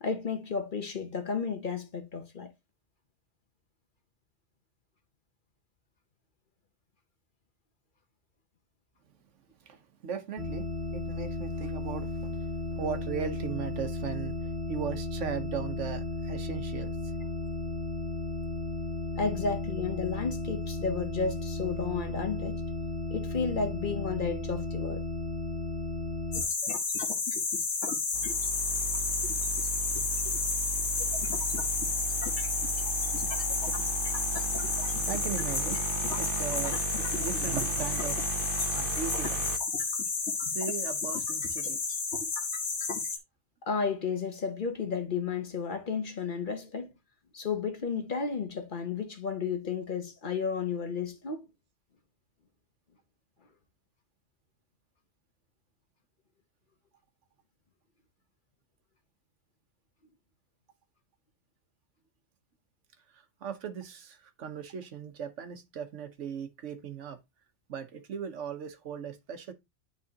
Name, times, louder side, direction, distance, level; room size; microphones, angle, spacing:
voice 1, 0.0-2.5 19.2-22.6 23.1-25.0 43.7-46.9 47.3-51.4, left 5 dB, 45° left, 0.9 m, -32 dB
voice 2, 9.6-17.3 35.0-35.8 36.1-38.3 38.7-39.5 40.5-41.8 63.1-67.2 67.7-69.5, right 7 dB, 75° right, 1.2 m, -38 dB
sound 1, 10.4-26.4, left 1 dB, ahead, 2.0 m, -34 dB
sound 2, 26.3-43.2, left 4 dB, 70° left, 1.5 m, -31 dB
sound 3, 28.1-39.6, right 12 dB, 55° right, 0.7 m, -37 dB
11.0 x 3.7 x 2.8 m
omnidirectional pair, 1.3 m